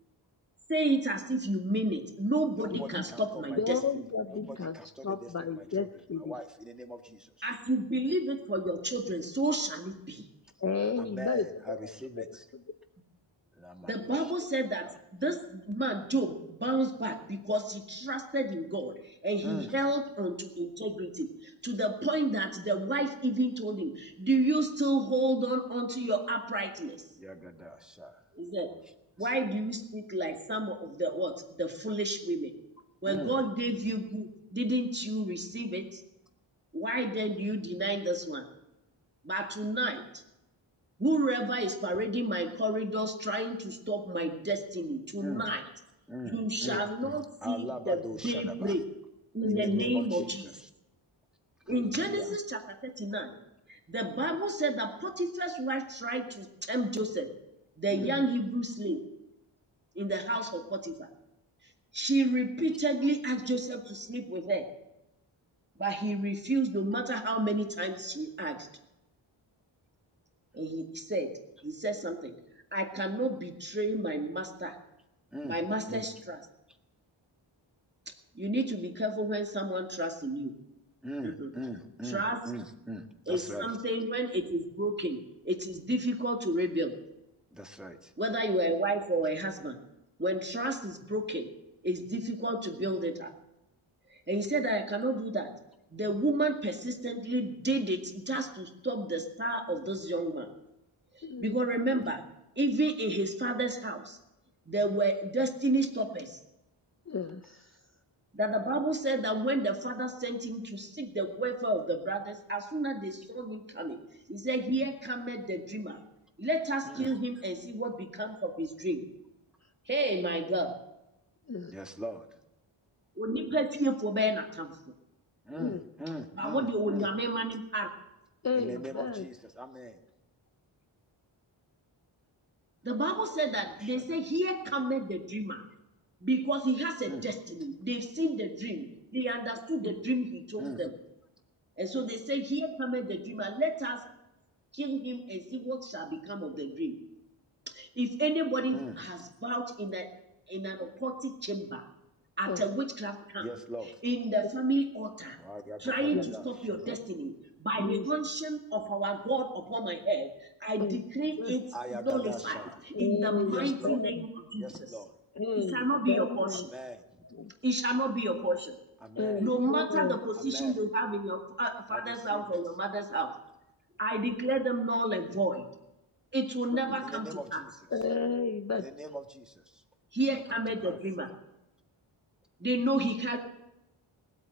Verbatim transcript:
Say it as if you mean it. Nobody, Nobody can stop my destiny. Nobody can stop my destiny. My wife, in the name of Jesus. As you believe it for your children, so shall it be. Amen. I receive it. The Bible said that this man Job bounced back because he trusted in God and he mm. held on to integrity, to the point that the wife even told him, do you still hold on onto your uprightness? He said, why do you speak like some of the what? The foolish women. When mm. God gave you good, didn't you receive it? Why then do you deny this one? But tonight, whoever is parading my corridors trying to stop my destiny, tonight, mm. you shall mm. not see the daybreak in the name of Jesus. In Genesis chapter thirty-nine, the Bible said that Potiphar's wife tried to tempt Joseph, the mm. young Hebrew slave, in the house of Potiphar. She repeatedly asked Joseph to sleep with her, but he refused no matter how many times she asked. And he said, he said something, I cannot betray my master, mm. my master's mm. trust. You need to be careful when someone trusts in you. Mm, mm, trust mm, mm, is right. something when it is broken, it is difficult to rebuild. That's right. Whether you are a wife or a husband, when trust is broken, it's difficult to build it up. And he said that I cannot do that. The woman persistently did it just to stop the star of this young man. Because remember, even in his father's house, there were destiny stoppers. Yes. That the Bible said that when the father sent him to seek the welfare of the brothers, as soon as they saw him coming, he said, here cometh the dreamer. Let us kill him and see what becomes of his dream. Hey, my God. Yes, Lord. Mm, mm, I want you in the name of Jesus. Amen. The Bible said that they say, here cometh the dreamer, because he has a mm. destiny. They've seen the dream. They understood the dream he told mm. them. And so they say, here cometh the dreamer. Let us kill him and see what shall become of the dream. If anybody mm. has vowed in, a, in an occultic chamber, at a witchcraft camp, yes, in the family altar, oh, trying to stop your destiny, by the unction of our God upon my head, I decree it nullified in the mighty name of Jesus. It shall not be your portion. It shall not be your portion. Amen. No matter the position Amen. You have in your father's house or your mother's house, I declare them null and void. It will never come to pass. In the name of Jesus. Here cometh the dreamer. They know he had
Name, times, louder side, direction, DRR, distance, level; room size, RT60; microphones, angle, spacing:
voice 1, 0.7-3.8 7.4-10.3 13.8-27.0 28.3-28.7 29.2-32.5 33.0-36.0 36.7-38.4 39.2-40.2 41.0-45.6 46.3-48.9 49.3-50.5 51.7-53.4 53.7-57.3 57.8-59.1 60.0-61.1 61.9-64.7 65.8-68.7 70.5-72.3 72.7-74.8 75.5-76.4 78.3-80.5 81.2-81.5 82.0-82.4 83.3-85.2 85.4-87.0 88.2-89.8 90.2-91.5 91.8-93.3 94.1-95.5 95.9-100.5 101.4-102.2 102.6-104.2 104.7-106.4 108.3-114.0 114.3-116.0 116.4-119.1 119.9-120.7 123.2-124.7 126.3-127.9 132.8-135.6 136.2-140.9 141.8-144.0 144.7-147.0 147.7-150.1 150.5-151.8 152.4-153.4 154.0-155.4 155.8-162.6 162.9-164.7 165.6-166.6 167.6-168.8 169.4-173.3 174.0-175.7 176.3-177.6 180.1-181.3 182.6-183.4, right 1 dB, 20° right, 3 dB, 2.1 m, -31 dB
voice 2, 2.5-7.5 11.0-12.5 13.5-14.3 14.8-14.9 19.4-19.7 27.2-28.2 28.7-28.8 29.2-29.3 33.1-33.4 45.2-45.5 46.1-48.8 49.5-50.7 51.7-52.3 57.9-58.1 75.3-75.6 75.9-76.0 81.0-83.8 87.5-88.1 116.8-117.2 121.7-122.3 125.4-127.1 128.6-130.0 133.0-133.2 133.6-134.2 137.1-137.3 140.6-140.9 148.7-149.0 153.4-154.0 155.4-157.0 161.7-162.8 163.5-164.0 164.6-165.1 166.5-167.2 169.0-169.4 170.4-170.8 171.9-172.6 177.0-177.7 178.8-179.8 180.3-181.0, right 1 dB, ahead, 4 dB, 1.7 m, -42 dB
voice 3, 3.6-4.8 5.0-6.3 10.6-12.2 46.7-47.1 49.4-49.9 51.7-51.8 58.0-58.2 101.2-101.5 107.1-107.7 121.5-121.7 125.5-125.8 128.4-129.2 139.8-139.9 152.5-152.7 156.1-156.3 157.8-158.1 160.8-161.0 161.4-161.5 162.9-164.2 165.4-166.6 167.2-167.5 169.2-170.2 176.9-177.0 177.9-178.9, left 5 dB, 35° left, 8 dB, 0.6 m, -32 dB
19.0 x 8.6 x 7.9 m, 0.89 s
wide cardioid pair, 65°, 50 cm